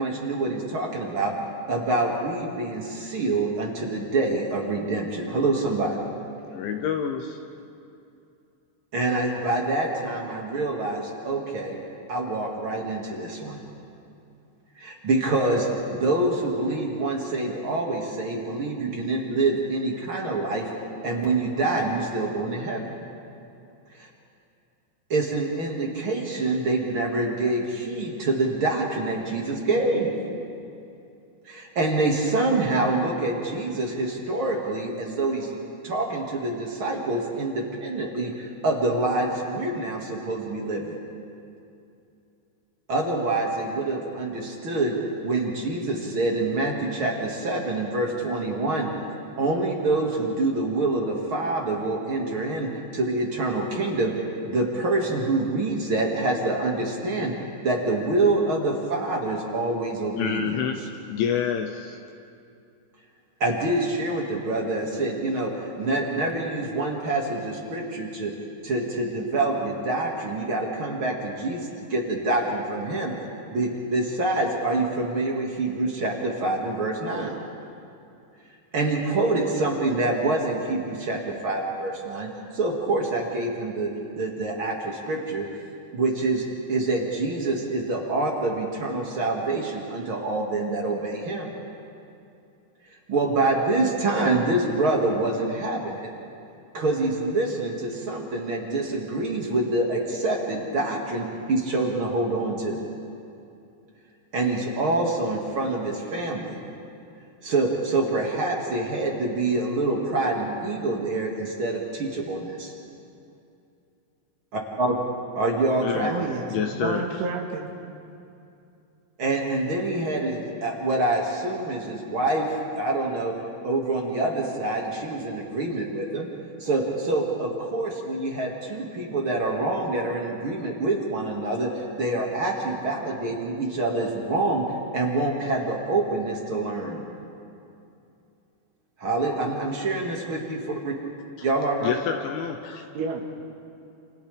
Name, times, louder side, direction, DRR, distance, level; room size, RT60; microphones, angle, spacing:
voice 1, 0.0-1.3 1.7-6.0 8.9-11.8 12.1-13.6 14.7-20.7 21.0-22.9 24.0-24.1 25.1-30.1 31.4-40.9 42.9-45.0 45.2-48.9 49.4-60.6 63.4-68.3 68.6-73.1 73.5-77.3 78.7-85.5 85.9-91.5 93.1-96.1 96.7-102.8 104.3-106.6 107.4-112.7 114.5-115.0 115.3-116.4 119.2-122.5 122.7-123.3 123.6-126.3 126.6-134.6 134.9-137.0 139.0-140.9 141.4-142.0, right 2 dB, 50° right, -1 dB, 1.5 m, -26 dB
voice 2, 6.5-7.4 60.2-60.8 61.1-62.0 115.8-116.1 116.5-117.0 141.8-142.9, left 8 dB, 80° left, 4 dB, 3.1 m, -27 dB
voice 3, 116.0-117.7 142.9-143.3, right 4 dB, 80° right, 0 dB, 3.9 m, -30 dB
29.5 x 29.0 x 3.5 m, 2.6 s
omnidirectional pair, 5.6 m